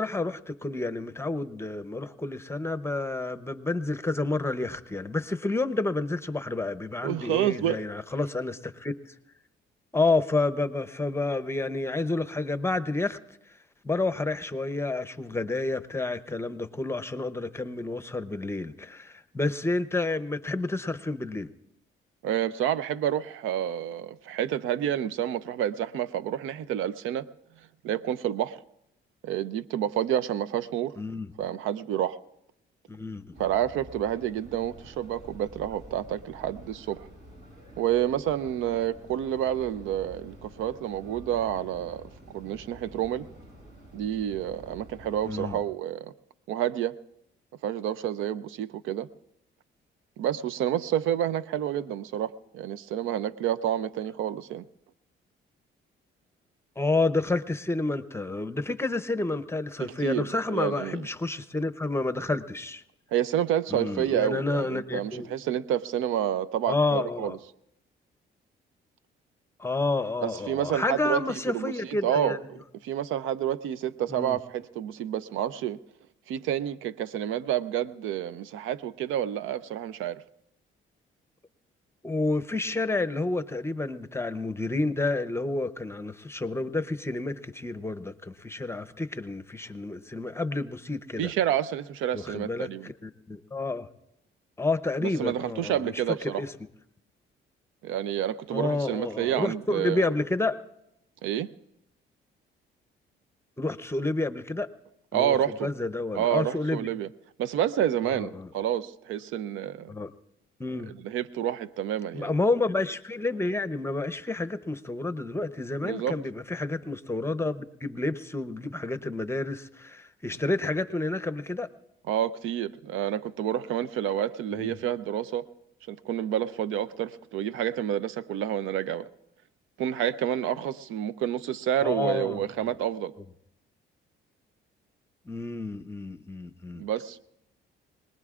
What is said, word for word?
بصراحة رحت كل يعني متعود ما اروح كل سنة ب... ب... بنزل كذا مرة اليخت يعني، بس في اليوم ده ما بنزلش بحر بقى، بيبقى عندي خلاص ايه زي بقى. يعني خلاص انا استكفيت. اه فب... فب... يعني عايز اقول لك حاجة، بعد اليخت بروح اريح شوية، اشوف غدايا بتاع الكلام ده كله عشان اقدر اكمل واسهر بالليل. بس انت بتحب تسهر فين بالليل؟ آه، بصراحة بحب أروح آه، في حتت هادية، لأن بسبب مطروح بقت زحمة، فبروح ناحية الألسنة اللي هي بتكون في البحر. آه، دي بتبقى فاضية عشان ما فيهاش نور، امم فمحدش بيروح. امم فالعافية بتبقى هادية جدا، وتشرب بقى كوباية القهوة بتاعتك لحد الصبح. ومثلا آه، كل بقى ال- الكافيهات اللي موجودة على في كورنيش ناحية رومل دي آه، أماكن حلوة أوي بصراحة، امم و- وهادية، مفيهاش دوشة زي البوسيت وكده. بس والسينمات الصيفية بقى هناك حلوة جدا بصراحة، يعني السينما هناك ليها طعم تاني خالص يعني. اه دخلت السينما انت؟ ده في كذا سينما متهيألي في صيفية، انا كتير بصراحة ما يعني. بحبش اخش السينما فما ما دخلتش. هي السينما بتاعت امم صيفية يعني قوي، انا يعني انا انت مش يعني هتحس ان انت في سينما تبع اه القاهرة اه خالص. اه بس في اه اه مثلا لحد حاجة دلوقتي في مصيفية البوسيت كده اه يعني. في مثلا لحد دلوقتي ستة سبعة في امم حتة البوسيت، بس معرفش في تاني ك- كسينمات بقى بجد مساحات وكده ولا لأ، بصراحة مش عارف. وفي الشارع اللي هو تقريبا بتاع المديرين ده، اللي هو كان على نصيب شبراوي ده، في سينمات كتير برضه، كان في شارع افتكر ان في سينما سينما قبل البوسيت في كده. شارع اصلا اسمه شارع واخد السينمات تقريبا، بالك؟ اه اه بس ما تقريبا، دخلتوش اه قبل مش كده فاكر بصراحة. اسمه. يعني انا كنت بروح اه السينمات اللي اه هي اه رحت عند. سوق ليبيا قبل كده. ايه. رحت سوق ليبيا قبل كده، اللي اه هو فوق رحته. غزة ده، ولا اه اه رحت سوق سوق ليبيا. ليبيا، بس بس زي اه زمان اه خلاص تحس ان اه امم هيبته راحت تماما ما يعني. ما هو ما بقاش فيه ليبيا يعني، ما بقاش فيه حاجات مستوردة دلوقتي. زمان كان بالظبط. بيبقى فيه حاجات مستوردة، بتجيب لبس وبتجيب حاجات المدارس. اشتريت حاجات من هناك قبل كده. اه كتير، انا كنت بروح كمان في الاوقات اللي هي مم. فيها الدراسة عشان تكون البلد فاضية اكتر، فكنت بجيب حاجات المدرسة كلها وانا راجع بقى. تكون حاجات كمان ارخص، ممكن نص السعر و- اه وخامات افضل. امم امم امم بس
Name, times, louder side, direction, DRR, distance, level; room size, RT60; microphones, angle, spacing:
voice 1, 0.0-8.9 9.9-13.2 13.8-21.5 31.0-31.3 32.9-33.4 45.3-45.6 56.8-62.8 63.7-65.3 66.7-67.4 69.6-72.4 74.1-74.4 82.0-91.3 92.1-93.9 94.6-96.5 98.5-100.6 103.6-104.7 105.1-106.9 108.1-108.5 109.9-110.1 110.6-110.9 112.1-121.7 124.5-124.8 131.8-132.4 135.3-136.8, left 2 dB, 15° left, 12 dB, 0.7 m, -30 dB
voice 2, 7.0-7.8 22.2-27.3 27.8-28.6 29.2-30.9 31.4-32.2 33.4-37.1 37.8-43.3 43.9-46.1 46.5-47.0 47.6-49.1 50.2-54.6 60.0-61.1 63.1-67.4 70.2-72.4 72.8-75.8 76.3-80.2 91.2-92.9 95.0-96.4 97.8-100.1 101.2-101.5 105.1-105.7 106.1-107.1 107.4-109.9 111.0-112.3 115.8-116.2 122.1-125.5 125.9-129.1 129.8-133.1 136.7-137.2, right 10 dB, 90° right, 15 dB, 0.5 m, -29 dB
sound 1, 33.3-45.6, right 1 dB, 55° right, 7.5 m, -49 dB
25.5 x 19.5 x 2.5 m, 0.80 s
cardioid pair, 90°, 20 cm